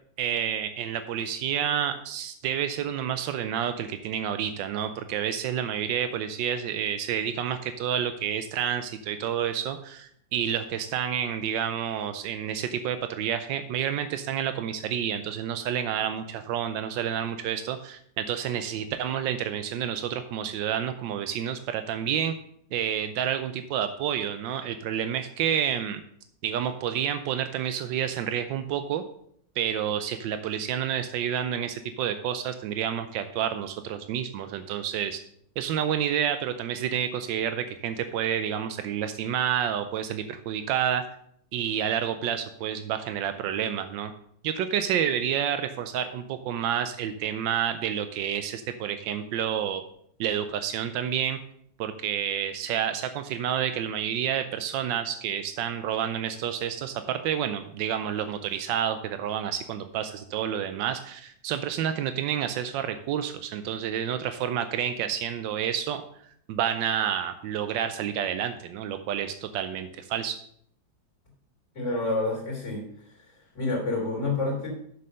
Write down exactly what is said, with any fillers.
eh, en la policía s- debe ser uno más ordenado que el que tienen ahorita, ¿no? Porque a veces la mayoría de policías eh, se dedican más que todo a lo que es tránsito y todo eso, y los que están en, digamos, en ese tipo de patrullaje, mayormente están en la comisaría, entonces no salen a dar muchas rondas, no salen a dar mucho de esto, entonces necesitamos la intervención de nosotros como ciudadanos, como vecinos, para también eh, dar algún tipo de apoyo, ¿no? El problema es que mm, digamos, podrían poner también sus vidas en riesgo un poco, pero si es que la policía no nos está ayudando en ese tipo de cosas, tendríamos que actuar nosotros mismos. Entonces, es una buena idea, pero también se tiene que considerar de que gente puede, digamos, salir lastimada o puede salir perjudicada y a largo plazo, pues, va a generar problemas, ¿no? Yo creo que se debería reforzar un poco más el tema de lo que es, este, por ejemplo, la educación también, porque se ha, se ha confirmado de que la mayoría de personas que están robando en estos, estos, aparte de, bueno, digamos, los motorizados que te roban así cuando pasas y todo lo demás, son personas que no tienen acceso a recursos, entonces de una otra forma creen que haciendo eso van a lograr salir adelante, ¿no? Lo cual es totalmente falso. Claro, la verdad es que sí. Mira, pero por una parte...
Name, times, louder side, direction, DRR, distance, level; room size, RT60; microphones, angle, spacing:
voice 1, 0.2-22.3 22.7-26.0 26.4-29.0 29.6-35.2 35.6-41.0 41.5-44.1 44.4-49.8 50.2-51.4 51.8-66.0 66.5-70.4, right 9 dB, 85° right, 9 dB, 1.3 m, -29 dB
voice 2, 71.8-72.8 73.5-74.7, left 2 dB, 40° left, -2 dB, 3.5 m, -28 dB
6.8 x 6.6 x 6.6 m, 0.68 s
omnidirectional pair, 2.0 m